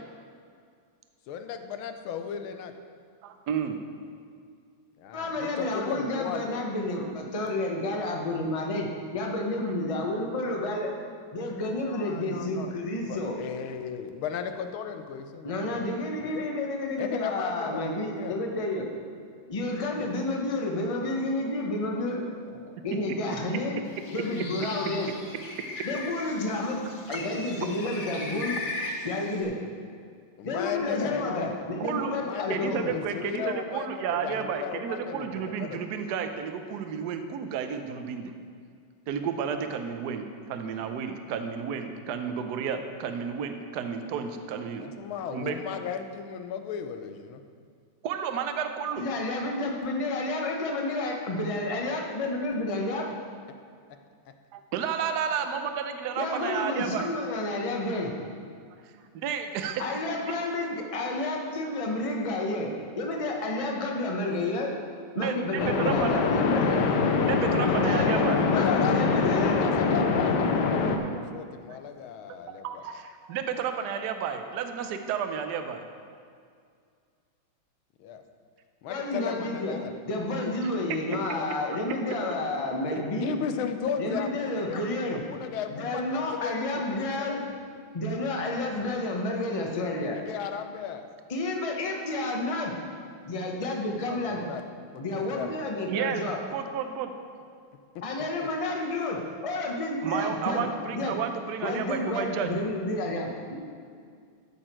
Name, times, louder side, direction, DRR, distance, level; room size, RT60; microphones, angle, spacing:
voice 1, 1.3-2.8 5.0-6.7 11.8-12.8 13.0-15.9 16.2-16.5 17.0-18.4 19.9-20.2 30.4-31.6 32.2-35.8 44.8-47.4 55.5-55.9 68.2-72.8 78.0-78.2 78.8-80.5 81.4-81.5 82.9-84.8 85.2-87.4 89.4-89.5 90.1-91.1 94.1-94.2 94.5-94.6 95.1-95.5, left 7 dB, 90° left, 7 dB, 1.5 m, -36 dB
voice 2, 3.2-3.8 27.1-27.2 31.8-32.1 32.5-38.3 39.1-44.9 45.3-45.6 48.0-49.1 54.5-57.1 59.1-60.0 65.2-66.2 67.2-68.4 72.3-72.4 72.6-75.8 80.6-80.7 95.9-97.1 100.0-102.5, right 7 dB, 65° right, 7 dB, 1.1 m, -32 dB
voice 3, 5.1-10.9 11.3-13.4 15.4-18.9 19.5-23.8 24.1-25.1 25.8-28.6 29.0-29.6 30.4-32.9 49.0-53.1 56.2-58.1 59.8-64.7 65.1-66.9 67.6-68.2 68.5-70.0 78.9-79.8 80.0-83.3 84.0-85.2 85.7-87.4 87.9-90.2 91.3-92.8 93.2-94.4 95.0-96.4 98.0-100.7 100.9-101.1 101.6-103.6, left 2 dB, 25° left, 0 dB, 0.8 m, -30 dB
Bird, 23.9-29.4, left 2 dB, 45° left, 1.5 m, -38 dB
sound 1, 65.6-71.0, left 4 dB, 65° left, 1.2 m, -24 dB
13.5 x 6.5 x 4.4 m, 2.2 s
omnidirectional pair, 2.2 m